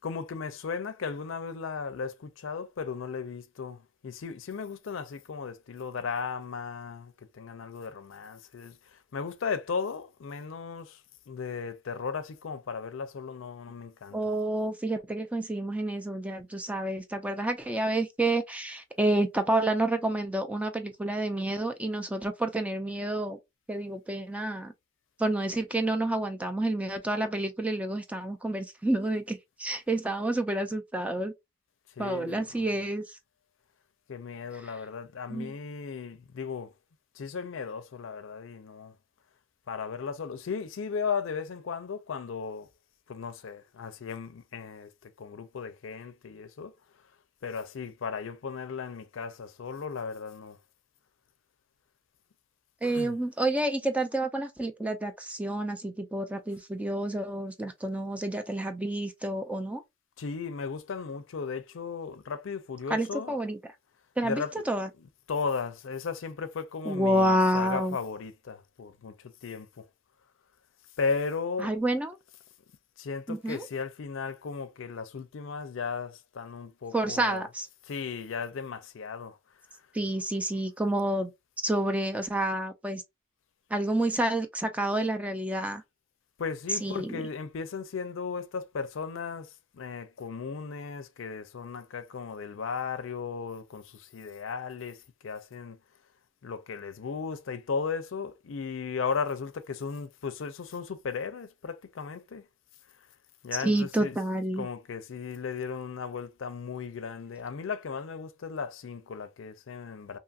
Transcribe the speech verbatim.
Como que me suena que alguna vez la, la he escuchado, pero no la he visto. Y sí, sí me gustan así como de estilo drama, que tengan algo de romances. Me gusta de todo, menos de terror, así como para verla solo no, no me encanta. Oh, fíjate que coincidimos en eso, ya tú sabes. ¿Te acuerdas aquella vez que eh, esta Paula nos recomendó una película de miedo y nosotros por tener miedo, que digo, pena, por no decir que no nos aguantamos el miedo a toda la película y luego estábamos conversando de que estábamos súper asustados? Sí, Paola, así no. es. Qué miedo, la verdad. A mí, digo, sí soy miedoso, la verdad, y no, para verla solo. Sí, sí veo de vez en cuando, cuando, pues no sé, así en, eh, este, con grupo de gente y eso, pero así, para yo ponerla en mi casa solo, la verdad no. Eh, oye, ¿y qué tal te va con las películas de acción, así tipo Rápido y Furiosos? ¿Las conoces? ¿Ya te las has visto o no? Sí, me gustan mucho, de hecho, Rápido y ¿Cuál es tu Furioso, favorita? ¿Te las has de visto Rap- todas? todas, esa siempre fue como mi saga Wow. favorita por mucho tiempo. Pero Ay, bueno. siento que Ujú. sí al final como que las últimas ya están un poco, Forzadas. sí, ya es demasiado. Sí, sí, sí, como sobre, o sea, pues algo muy sal- sacado de la realidad. Pues sí, porque Sí, empiezan siendo estas personas eh, comunes que son acá como del barrio, con sus ideales y que hacen lo que les gusta y todo eso, y ahora resulta que son, pues esos son superhéroes prácticamente. Ya, sí, entonces total. como que sí le dieron una vuelta muy grande. A mí la que más me gusta es la cinco, la que es en Brasil.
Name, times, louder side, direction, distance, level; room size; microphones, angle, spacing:
voice 1, 0.0-14.3 32.0-32.8 34.1-36.7 37.1-38.9 39.7-42.7 43.1-46.7 47.4-50.6 52.8-53.1 60.2-63.4 64.2-69.9 71.0-71.8 73.0-77.5 77.8-79.4 79.7-79.8 86.4-95.8 96.4-102.5 103.4-104.2 104.5-110.2, left 5 dB, 70° left, 0.4 m, -36 dB
voice 2, 14.1-23.4 23.7-24.7 25.2-31.3 32.0-33.2 35.3-35.5 52.8-59.8 62.9-63.6 64.2-64.9 66.9-68.0 71.6-72.2 73.3-73.7 76.9-77.7 79.9-81.3 81.6-83.0 83.7-85.8 86.8-87.2 103.6-104.7, right 1 dB, 5° right, 0.3 m, -29 dB
2.8 x 2.4 x 2.6 m
head